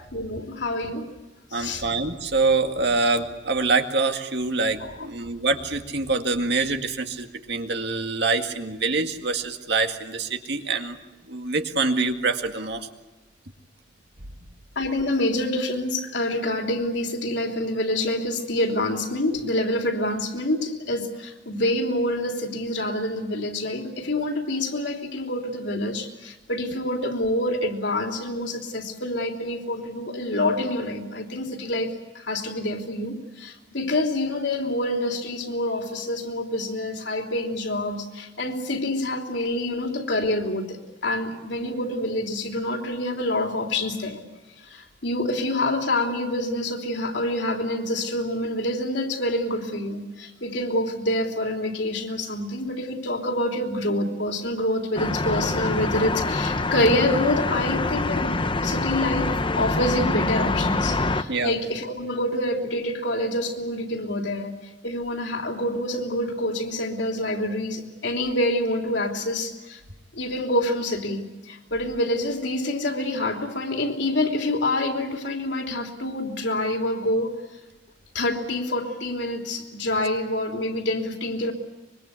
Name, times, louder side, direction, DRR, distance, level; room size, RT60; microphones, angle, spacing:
voice 1, 0.1-1.1 1.5-1.9 4.8-5.1 14.7-44.2 44.6-58.3 58.6-69.8 70.1-77.4 78.1-81.5, left 1 dB, 70° left, 3 dB, 3.3 m, -27 dB
voice 2, 1.5-11.0 11.3-12.9 61.3-61.5, right 3 dB, 60° right, 5 dB, 2.1 m, -25 dB
sound 1, 55.0-61.2, left 2 dB, 25° left, 0.9 m, -25 dB
25.0 x 23.0 x 8.3 m, 1.1 s
head